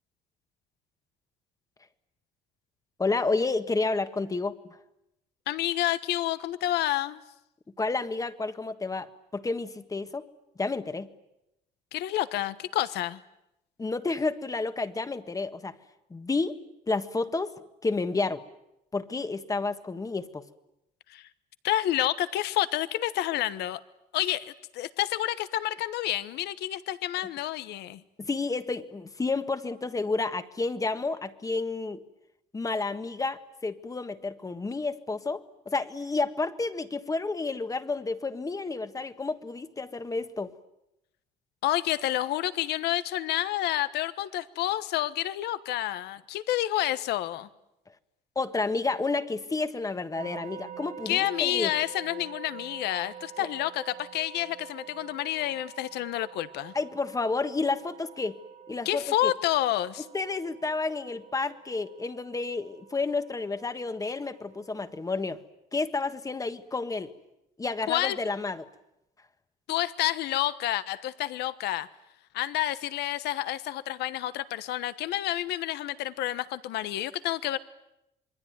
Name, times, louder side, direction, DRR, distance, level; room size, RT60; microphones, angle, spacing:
voice 1, 3.0-4.6 7.8-10.3 10.6-11.1 13.8-15.7 16.1-18.4 18.9-20.4 28.2-32.0 32.5-40.5 48.3-51.7 53.4-53.5 56.7-58.4 58.7-59.3 60.1-65.4 65.7-67.1 67.6-68.7, left 3 dB, 20° left, 10 dB, 1.5 m, -30 dB
voice 2, 5.5-7.2 11.9-13.2 21.1-21.3 21.6-23.8 24.1-28.0 41.6-47.5 51.0-56.7 58.8-60.1 67.9-68.2 69.7-71.9 72.3-77.6, left 14 dB, 80° left, 14 dB, 1.2 m, -29 dB
sound 1, 50.1-65.1, right 8 dB, 50° right, 1.2 m, -47 dB
27.0 x 22.0 x 9.4 m, 0.88 s
cardioid pair, 110°, 17 cm